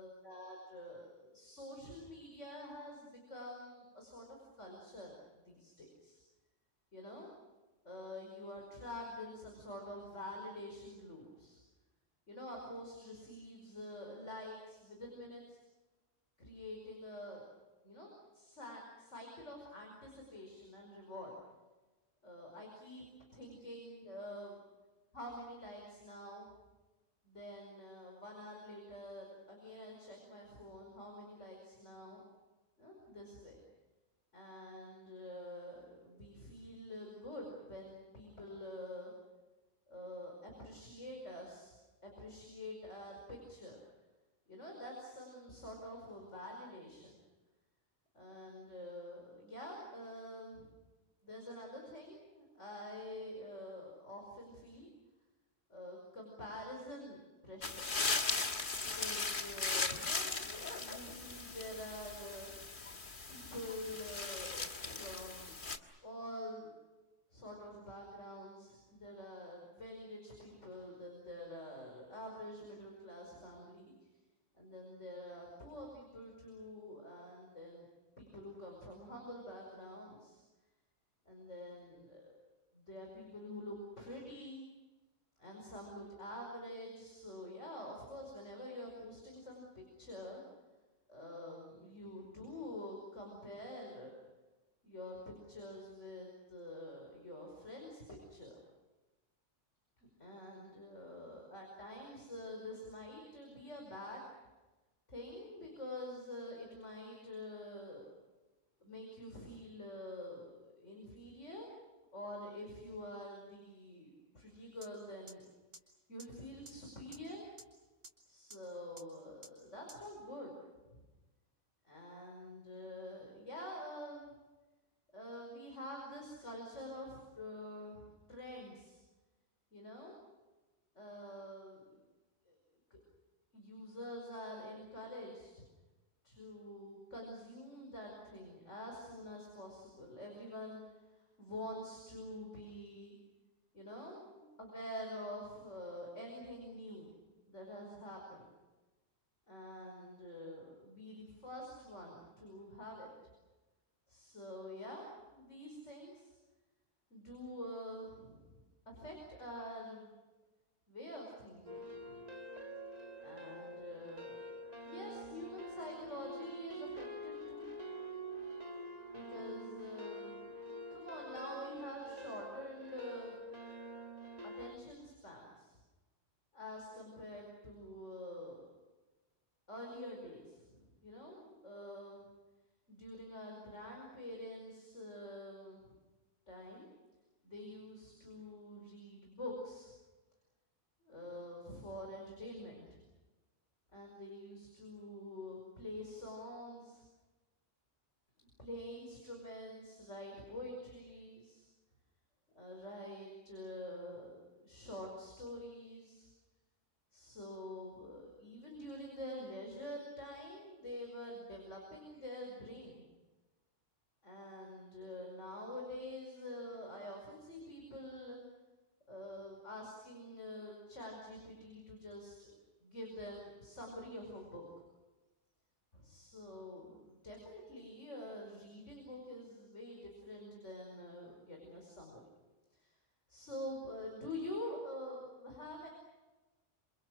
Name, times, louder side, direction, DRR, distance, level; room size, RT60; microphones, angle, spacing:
voice 1, 0.0-4.3 4.6-5.1 5.4-6.2 6.9-7.3 7.8-11.6 12.3-15.4 16.4-17.5 17.8-21.3 22.2-23.0 23.3-24.5 25.1-26.5 27.2-32.2 32.8-33.6 34.3-39.1 39.9-41.7 42.0-43.8 44.5-47.2 48.1-50.7 51.2-54.9 55.7-57.9 58.8-62.5 63.3-65.6 66.0-66.7 67.3-74.1 74.5-77.9 78.2-80.4 81.3-82.3 82.7-84.6 85.4-90.4 91.1-94.2 94.8-98.6 100.0-104.2 105.1-108.1 108.8-111.7 112.1-115.5 116.1-117.5 118.3-120.5 120.9-121.0 121.8-124.3 125.1-129.0 129.7-130.2 130.9-132.0 132.5-132.6 132.9-133.0 133.5-135.6 136.2-140.8 141.2-143.1 143.7-147.1 147.5-148.5 149.5-153.1 154.1-156.3 157.1-160.1 160.9-162.2 163.2-164.4 164.8-167.7 169.1-170.4 170.9-173.4 174.4-175.8 176.5-178.7 179.7-182.3 182.9-186.0 186.5-186.9 187.4-189.9 191.0-193.0 193.9-197.0 198.6-201.6 202.5-206.3 207.1-213.0 214.2-218.4 219.1-224.6 225.9-232.2 232.7-233.0 233.3-235.9, left 1 dB, 80° left, 1 dB, 5.7 m, -47 dB
sound 1, 57.6-65.8, left 3 dB, 45° left, 1.8 m, -38 dB
sound 2, 114.8-114.9 115.3-115.4 115.7-115.8 116.2-116.3 116.7-116.8 117.1-117.2 117.6-117.7 118.0-118.1 118.5-118.6 119.0-119.1 119.4-119.5 119.9-120.0, right 2 dB, 85° right, 3.7 m, -51 dB
sound 3, 161.7-174.8, right 1 dB, 35° right, 2.3 m, -47 dB
28.5 x 27.5 x 6.6 m, 1.2 s
omnidirectional pair, 1.2 m